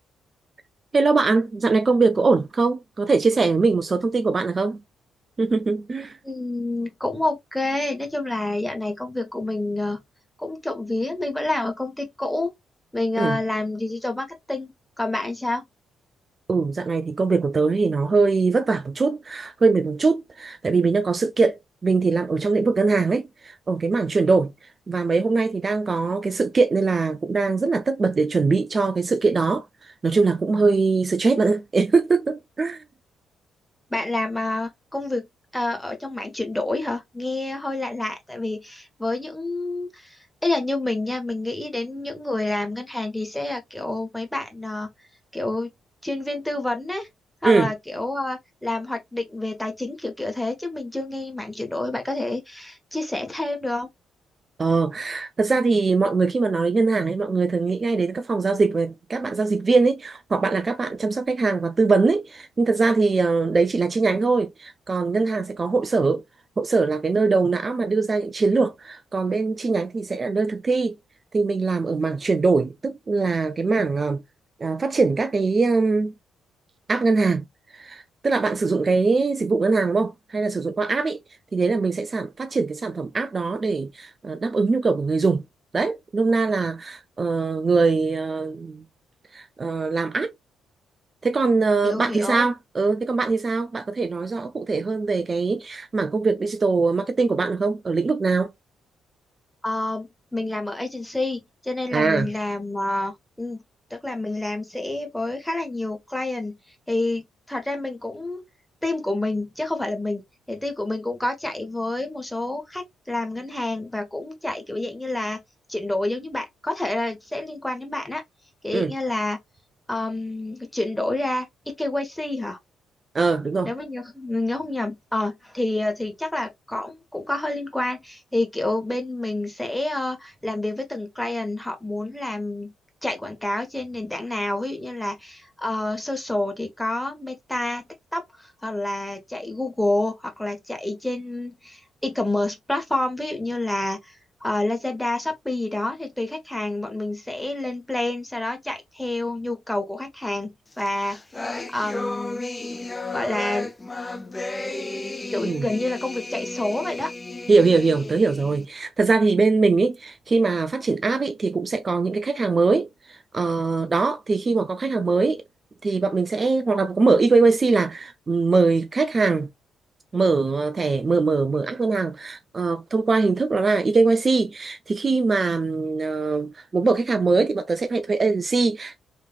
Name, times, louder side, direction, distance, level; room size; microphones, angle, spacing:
voice 1, 0.9-4.8 5.4-6.2 13.2-13.4 16.5-32.8 47.4-47.7 54.6-66.2 66.6-71.0 71.3-74.2 74.6-76.1 76.9-77.5 77.7-81.2 81.5-85.4 85.7-88.8 89.3-90.3 91.2-98.5 101.9-102.3 118.7-118.9 123.1-123.7 155.4-155.7 157.5-165.4 165.8-169.5 170.1-179.0, right 4 dB, 35° right, 0.4 m, -22 dB
voice 2, 6.2-10.0 10.4-12.5 12.9-15.6 33.9-35.3 35.5-44.9 45.3-45.7 46.0-47.1 47.4-53.9 91.8-92.5 99.6-103.6 103.9-106.5 106.9-107.2 107.5-108.4 108.8-110.2 110.5-115.4 115.7-118.2 118.6-119.4 119.9-122.6 123.6-132.7 133.0-137.8 138.1-151.2 151.7-152.4 153.1-153.7 155.3-157.1, left 2 dB, 5° left, 1.3 m, -28 dB
sound 1, 150.8-158.7, left 2 dB, 25° left, 0.4 m, -33 dB
3.3 x 3.1 x 2.3 m
figure-of-eight pair, 40°, 0 cm